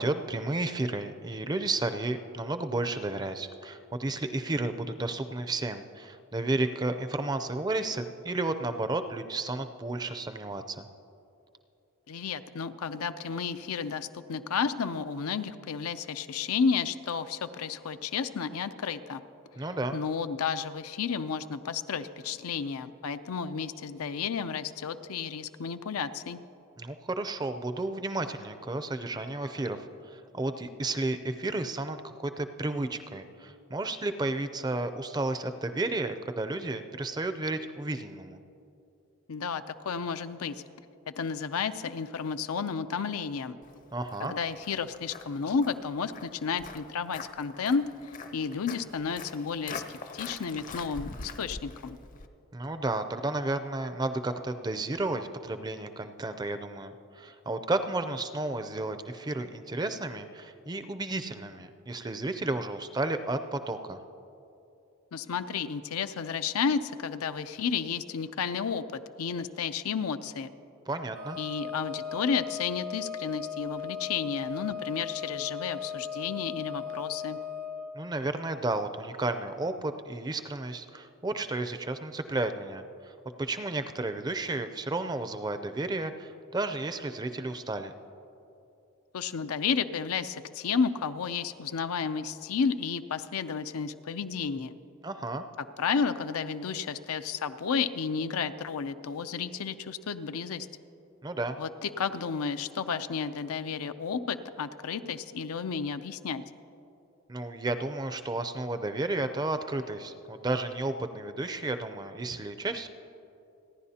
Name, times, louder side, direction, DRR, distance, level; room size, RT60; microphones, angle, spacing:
voice 1, 0.0-10.9 19.6-20.0 26.8-38.4 43.9-44.4 52.5-64.0 70.9-71.4 77.9-87.9 95.0-95.4 101.2-101.6 107.3-112.9, right 2 dB, 20° right, 9 dB, 0.4 m, -32 dB
voice 2, 12.1-19.2 19.9-26.4 39.3-40.5 41.1-43.5 44.2-47.8 48.3-52.0 65.1-70.5 71.4-77.4 89.1-94.7 95.8-100.7 101.6-106.4, left 6 dB, 85° left, 10 dB, 0.5 m, -32 dB
Walk footsteps, 43.6-52.3, left 4 dB, 35° left, 0.6 m, -44 dB
Wind instrument woodwind instrument, 71.1-77.9, left 7 dB, 85° right, 2.2 m, -37 dB
29.5 x 10.5 x 2.8 m, 2.8 s
head